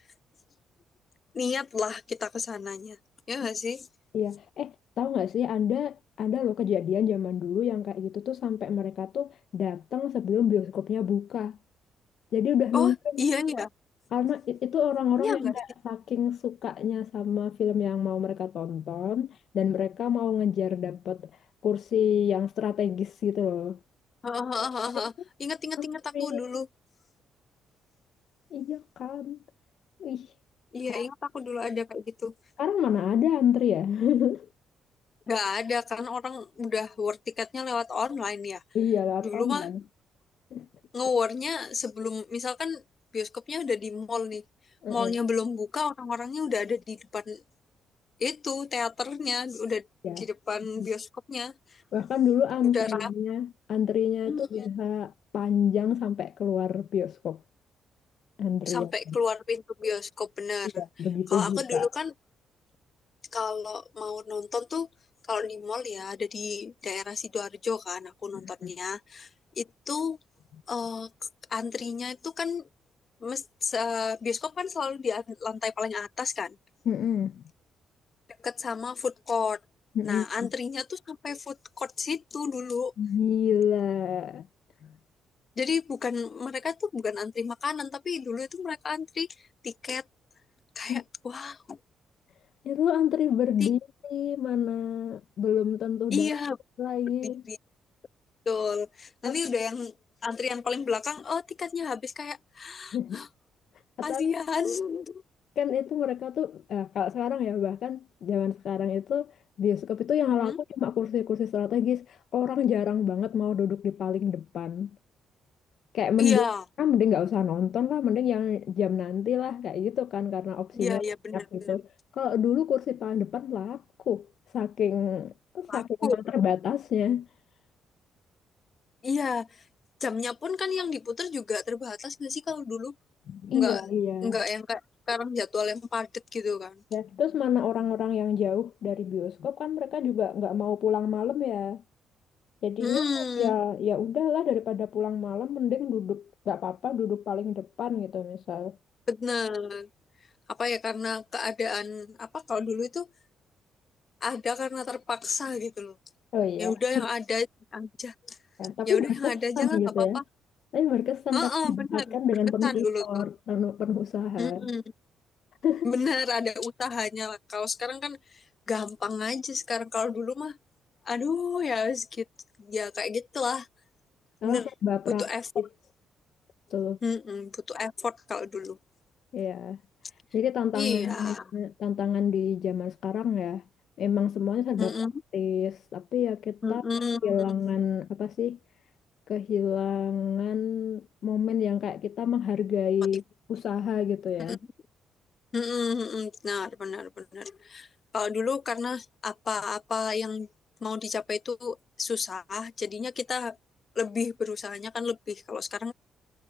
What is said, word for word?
niatlah kita ke sananya. Ya nggak sih? Iya. Eh, tahu nggak sih, ada ada loh kejadian zaman dulu yang kayak gitu tuh sampai mereka tuh datang sebelum bioskopnya buka. Jadi udah Oh, nunggu iya ya. karena i- itu orang-orang Iya yang nggak kayak sih? saking sukanya sama film yang mau mereka tonton dan mereka mau ngejar dapet kursi yang strategis gitu loh. Ingat, ingat, ingat aku Antri. dulu. Iya kan? Ih, Iya, ingat aku dulu ada kayak gitu. sekarang mana ada antri ya? Nggak ada kan orang udah war tiketnya lewat online ya. Iya, lewat Dulu mah online. nge-warnya sebelum misalkan bioskopnya udah di mall nih. Heeh. Mallnya belum buka, orang-orangnya udah ada di depan itu teaternya, udah di Ya, depan bioskopnya. bahkan dulu Udah rame. antrinya, antrinya itu bisa panjang sampai keluar bioskop. Antrian. Sampai keluar pintu bioskop bener. Iya, begitu Kalau aku buka. dulu kan kalau mau nonton tuh kalau di mall ya ada di daerah Sidoarjo kan aku nontonnya itu eh, antrinya itu kan mes, se- bioskop kan selalu di lantai paling atas kan Mm-mm. deket sama food court. Nah Mm-mm. antrinya tuh sampai food court situ dulu. Gila. Jadi bukan mereka tuh bukan antri makanan tapi dulu itu mereka antri tiket kayak wah Itu antri tik berdiri, mana belum tentu iya dapat lagi. berdiri betul. Nanti At- udah yang antrian paling belakang oh tiketnya habis kayak Atau kasihan. kan itu mereka tuh, eh, kalau sekarang ya, bahkan zaman sekarang itu bioskop itu yang Hmm? laku cuma kursi-kursi strategis. Orang jarang banget mau duduk di paling depan. Kayak mending, Iya, ah, mending nggak usah nonton lah, mending yang jam nanti lah kayak gitu kan, karena iya, opsinya iya banyak gitu. benar-benar Kalau dulu kursi paling depan laku, saking saking laku. terbatasnya. Iya, jamnya pun kan yang diputar juga terbatas nggak sih kalau dulu? Iya, Nggak, iya. nggak yang kayak sekarang jadwal yang padat gitu kan? Ya, terus mana orang-orang yang jauh dari bioskop kan mereka juga nggak mau pulang malam ya. Jadinya ya Hmm, ya udahlah, daripada pulang malam mending duduk, nggak apa-apa duduk paling depan gitu misal. bener. Apa ya karena keadaan apa kalau dulu itu ada karena terpaksa gitu loh. Oh Ya iya. udah yang ada aja. Ya, tapi Ya udah yang ada aja berkesan lah nggak gitu ya. apa-apa. Tapi berkesan pasti Heeh, bener, didapatkan dengan penuh berkesan dulu tuh. effort, penuh, penuh usaha. Mm-mm. Bener ada usahanya. Kalau sekarang kan gampang aja sekarang kalau dulu mah aduh ya segitu ya kayak gitulah Malah bener serba butuh effort. praktis tuh. Mm-mm, butuh effort kalau dulu Ya. Jadi tantangan iya. tantangan di zaman sekarang ya, emang semuanya serba Mm-mm, praktis. Tapi ya kita mm-mm. kehilangan apa sih? Kehilangan momen yang kayak kita menghargai Motiv- usaha gitu ya. Mm-mm, mm-mm. Benar benar benar kalau dulu karena apa-apa yang mau dicapai itu susah jadinya kita lebih berusahanya kan lebih kalau sekarang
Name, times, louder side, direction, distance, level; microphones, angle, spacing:
voice 1, 1.3-3.0 3.3-3.9 12.7-13.7 15.2-15.6 24.2-25.1 25.4-26.7 30.7-32.3 35.3-38.6 39.2-39.7 40.9-42.8 43.1-44.4 44.9-47.4 48.2-49.9 50.2-51.8 52.7-53.1 54.3-54.7 58.7-60.8 61.3-62.1 63.3-64.9 65.3-69.3 69.6-70.2 70.7-71.1 71.5-72.7 73.2-76.6 78.4-79.6 80.0-82.9 85.6-90.0 90.8-91.8 93.6-93.7 96.1-96.6 97.2-97.6 98.5-99.9 100.2-103.3 104.0-105.2 110.4-110.6 116.2-116.6 120.7-121.8 125.7-126.2 129.0-129.6 130.0-132.9 133.5-133.8 134.2-134.8 135.1-136.8 142.8-143.5 149.1-149.9 150.5-153.1 154.2-156.0 156.6-157.5 157.7-158.4 158.9-160.2 161.3-162.2 162.6-163.2 164.4-164.8 165.8-170.6 171.0-172.2 172.6-173.7 174.4-174.7 175.1-175.5 177.0-178.8 180.7-181.5 184.8-185.2 186.6-187.5 194.5-194.6 195.5-197.9 198.1-200.5 200.8-203.6 204.0-205.9, left 5 dB, 45° left, 1.0 m, -31 dB
voice 2, 4.1-11.6 12.3-13.2 14.1-21.3 21.6-23.8 25.8-25.9 26.1-26.4 28.5-29.4 30.0-30.3 30.9-31.1 32.6-34.5 38.7-39.8 40.5-40.7 44.8-45.1 50.0-50.2 50.8-50.9 51.9-57.4 58.4-59.2 60.8-61.9 68.3-68.7 76.9-77.4 80.0-80.5 83.0-84.5 84.8-84.9 90.9-91.0 92.6-96.3 96.8-97.4 99.3-99.4 102.9-103.2 104.0-104.2 105.6-114.9 115.9-116.4 116.8-121.0 121.3-121.8 122.1-124.3 124.5-127.3 133.3-134.4 136.9-141.8 142.6-148.8 156.3-157.1 158.6-160.2 160.7-164.7 165.6-165.9 174.4-175.3 175.6-175.7 176.7-177.0 179.3-179.8 180.3-183.6 184.0-184.9 185.3-186.8 187.2-188.6 189.3-193.2 193.5-194.6, left 9 dB, 65° left, 0.5 m, -28 dB
cardioid pair, 90°, 0 cm